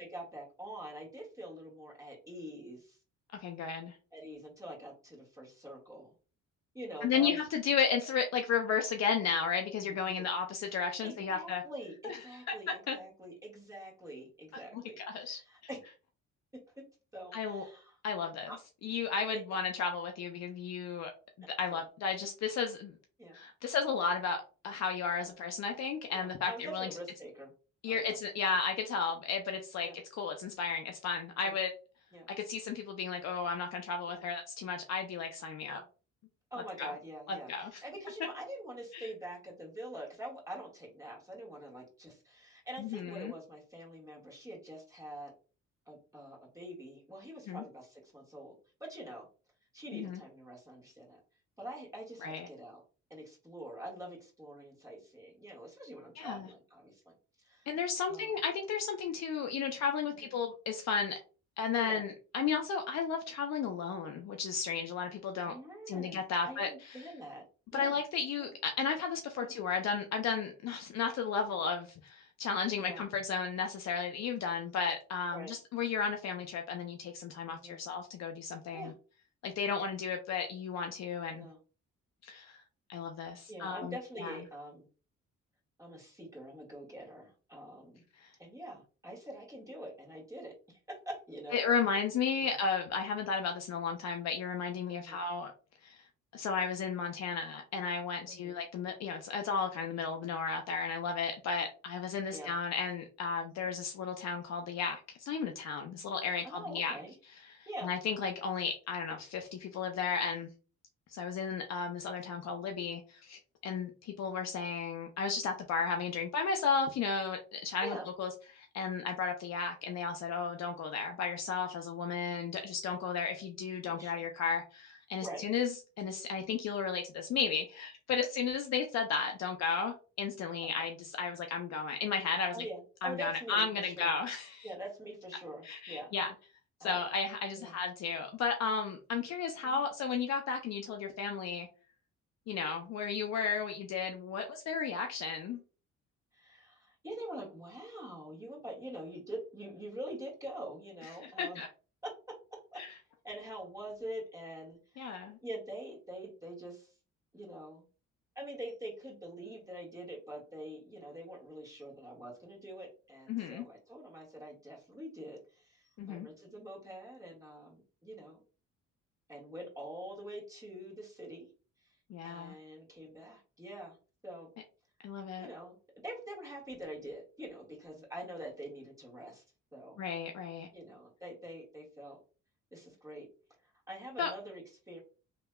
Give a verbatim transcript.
I got back on, I did feel a little more at ease Okay, good. at ease until I got to the first circle, you know, And but then I you have was to do it in s like, reverse again now, right? Because you're going in the opposite direction, so you have to Exactly, exactly, exactly, exactly, Oh my exactly. gosh. So I l I love I this. You I it would it wanna travel with you because you th I love I just this is Yeah. this says a lot about how you are as a person, I think, and Yeah, the fact I'm that you're willing definitely a to risk it's taker. I you're it's am. yeah, I could tell, eh, but it's, like, Yeah. it's cool, it's inspiring, it's fun. I Yeah. would Yeah. I could see some people being like, "Oh, I'm not gonna travel with Yeah. her, that's too much." I'd be like, "Sign me Yeah. up. Oh Let's my go. god, yeah, Let's yeah. go." And because, you know, I didn't wanna stay back at the villa 'cause I w I don't take naps, I didn't wanna, like, just and I think what it Mhm. was, my family member, she had just had a a a baby, well, he was Mhm. probably about six months old, but, you know, she needed Mhm. time to rest, I understand that. But I I just had to Right. get out and explore, I love exploring and sightseeing, you know, especially when I'm Yeah. traveling, obviously. And there's something Um I think there's something too you know, traveling with Mhm. people is fun, and Yeah. then I mean, also, I love traveling alone, which is strange, a lot of people don't seem to Yes, get that, I but understand that. but I Yeah. like that you a and I've had this before Yeah. too, where I've done I've done not not to the level of challenging my Yeah. comfort zone necessarily that you've done, but, um, Right. just where you're on a family trip and then you take some time off to Mhm. yourself to go do Yeah. something, like, they don't wanna do it, but you want to, and No. I love this. Yeah, I'm Um, yeah. definitely a, um I'm a seeker, I'm a go-getter, um, and yeah, I said I can do it, and I did it, you know? It reminds me Yeah. of I haven't thought about this in a long time, but you're reminding me of Mhm. how so I was in Montana, and I went to, Mhm. like, the mi you know, it's it's all kind of the middle of nowhere out there, and I love it, but I was in this Yeah. town, and, um, there was this little town called The Yack. It's not even a town, this little area called The Oh, Yack, okay. and Yeah. I think, like, only, I don't know, fifty people live there, and so I was in, um, this other town called Libby, and people were saying I was just at the bar having a drink by myself, you know, eh, chatting with Yeah. locals, and I brought up The Yack, and they all said, "Oh, don't go there by yourself as a woman, d just don't go there. If you do, don't get out of your car." And as Right. soon as and as and I think you'll relate to this, maybe, but as soon as they said that, "Don't go," instantly, I just I was like, "I'm going." In my head, I was Oh, like, yeah. Oh, "I'm gonna that's me I'm for gonna sure. go." Yeah, that's me for sure. Yeah. Yeah. So I I ha I just yeah. had to. But, um, I'm curious Mhm. how so when you got back and you told your family, you know, where you were, what you did, what was their reaction? Yeah, they were like, "Wow, you went by" you know, "You did you you really did go," you know, um "and how was it?" And, Yeah. yeah, they they they just, you know I mean, they they could believe that I did it, but they, you know, they weren't really sure that I was gonna do it, and Mhm. so I told 'em, I said, "I definitely did." I Mhm. rented the moped and, um, you know, and went all the way to the city Yeah. and came back. Yeah. So, I I love you it. know, they they were happy that I did, you know, because I know that they needed to rest. So, Right, right. you know, they they they felt, "This is great." I have So another exper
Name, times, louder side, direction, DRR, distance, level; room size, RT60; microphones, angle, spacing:
voice 1, 0.0-3.0 4.1-6.1 6.7-7.4 9.8-10.3 11.0-15.8 16.8-16.9 17.1-17.9 18.5-18.6 19.2-19.4 21.6-21.8 23.2-23.4 25.2-25.3 26.1-27.5 27.9-28.2 29.8-30.0 31.4-31.6 32.1-32.3 34.1-34.3 35.6-35.8 36.5-45.3 45.9-49.3 49.7-51.2 51.6-52.8 53.1-57.1 57.4-57.7 58.1-58.3 60.1-60.3 61.8-62.0 65.4-67.4 67.7-68.0 68.4-68.5 69.4-69.6 72.8-73.1 75.3-75.5 77.5-77.8 78.7-78.9 81.3-81.6 83.5-84.9 85.8-88.0 88.4-91.6 92.4-92.6 94.9-95.2 98.3-98.6 102.3-102.5 103.6-103.7 106.4-107.2 107.7-107.9 117.8-118.1 123.8-124.3 125.2-125.5 130.6-130.7 132.5-134.1 134.6-136.1 136.8-137.0 137.5-137.7 139.6-139.8 146.3-151.6 152.0-152.8 153.2-156.9 157.3-157.8 158.3-168.4 169.3-171.5 171.8-171.9 172.2-174.0 174.2-174.5 175.4-175.8 176.0-179.4 179.7-180.0 180.7-182.2 182.7-183.3 183.9-185.0, right 1 dB, 10° right, -3 dB, 1.7 m, -45 dB
voice 2, 3.4-4.0 7.0-11.6 12.0-12.2 12.9-13.0 14.7-15.4 17.3-17.6 18.0-18.5 18.8-21.1 21.6-22.9 23.3-26.9 27.8-31.7 32.3-35.8 36.8-36.9 37.3-37.8 38.9-39.1 42.8-43.3 47.5-47.6 49.9-50.2 52.2-52.5 56.2-56.5 57.7-61.2 61.6-65.5 65.9-67.0 67.7-78.9 79.4-81.5 82.2-82.6 82.9-83.9 84.2-84.3 88.2-88.3 91.5-95.5 95.8-96.0 96.3-107.0 107.5-110.5 111.1-132.6 133.0-134.7 135.6-136.3 136.8-141.7 142.5-145.6 151.2-151.7 152.8-152.9 155.0-155.4 163.3-163.6 166.0-166.3 172.1-172.5 175.0-175.5 180.0-180.7 184.2-184.3, left 6 dB, 60° left, 4 dB, 0.5 m, -34 dB
3.2 x 2.8 x 2.3 m, 0.36 s
cardioid pair, 90°, 30 cm